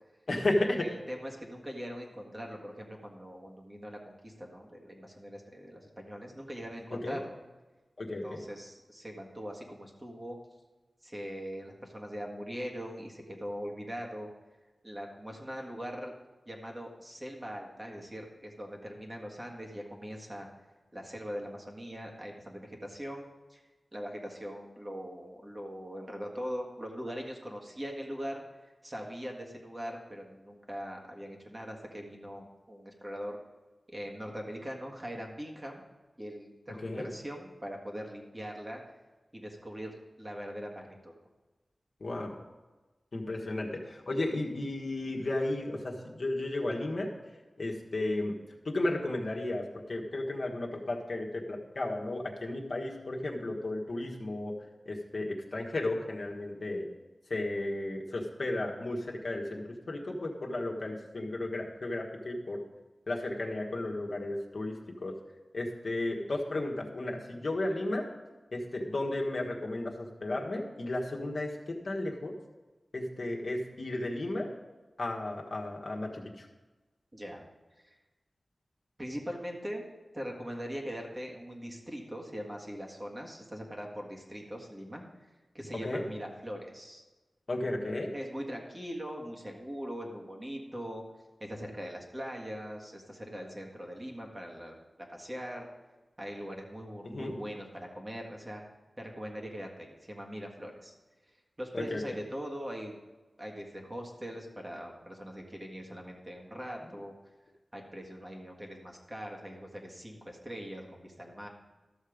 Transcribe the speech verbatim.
en temas que nunca llegaron a encontrarlo, por ejemplo, cuando, cuando vino la conquista, ¿no? De la invasión de, las- de los españoles, nunca llegaron a Ok, encontrarlo. ok, ok. Entonces se mantuvo así como estuvo, se, las personas ya murieron y se quedó olvidado. La, como es un lugar llamado Selva Alta, es decir, es donde terminan los Andes y ya comienza la selva de la Amazonía, hay bastante vegetación, la vegetación lo, lo enredó todo. Los lugareños conocían el lugar, sabían de ese lugar, pero nunca habían hecho nada hasta que vino un explorador eh, norteamericano, Hiram Bingham, y él trajo Ok. inversión para poder limpiarla y descubrir la verdadera magnitud, ¿no? Wow. Impresionante. Oye, y, y de ahí, o sea, si yo, yo llego a Lima, este, ¿tú qué me recomendarías? Porque creo que en alguna otra plática yo te platicaba, ¿no? Aquí en mi país, por ejemplo, todo el turismo, este, extranjero generalmente se, se hospeda muy cerca del centro histórico, pues por la localización geogra- geográfica y por la cercanía con los lugares turísticos. Este, dos preguntas. Una, si yo voy a Lima, este, ¿dónde me recomiendas hospedarme? Y la segunda es, ¿qué tan lejos? Este, es ir de Lima a, a, a Machu Picchu. Ya. Principalmente te recomendaría quedarte en un distrito, se llama así las zonas, está separada por distritos, Lima, que se ¿Ok? llama Miraflores. ¿Ok? ¿Ok? Es muy tranquilo, muy seguro, es muy bonito, está cerca de las playas, está cerca del centro de Lima para, la- para pasear, hay lugares muy, bu- muy Ujú. buenos para comer, o sea, te recomendaría quedarte ahí, se llama Miraflores. Los Ok, precios hay ok. de todo, hay, hay desde hostels para personas que quieren ir solamente un rato, hay precios, hay hoteles más caros, hay hoteles cinco estrellas con vista al mar.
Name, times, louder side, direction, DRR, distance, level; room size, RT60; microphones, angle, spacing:
voice 1, 0.3-0.9 6.9-7.2 8.0-8.4 36.8-37.1 42.0-42.4 43.1-47.1 47.6-48.4 48.6-54.6 54.8-56.9 57.3-62.6 63.1-64.7 65.0-65.1 65.5-68.1 68.5-72.4 72.9-74.5 75.0-76.5 85.8-86.0 87.5-88.1 97.0-97.4 101.7-102.0, left 2 dB, 60° left, 0 dB, 1.4 m, -34 dB
voice 2, 0.8-7.4 8.1-10.4 11.0-14.3 14.8-16.1 16.5-20.5 20.9-23.3 23.5-23.6 23.9-33.4 33.9-35.8 36.2-38.8 39.3-41.1 77.1-77.4 77.8-78.0 79.0-79.8 80.1-85.0 85.5-87.0 88.1-91.0 91.4-94.8 95.1-95.7 96.2-98.6 99.0-100.9 101.6-103.0 103.4-107.1 107.7-111.5, equal, 25° right, 0 dB, 1.8 m, -41 dB
13.0 x 6.5 x 5.1 m, 1.2 s
wide cardioid pair, 70°, 0 cm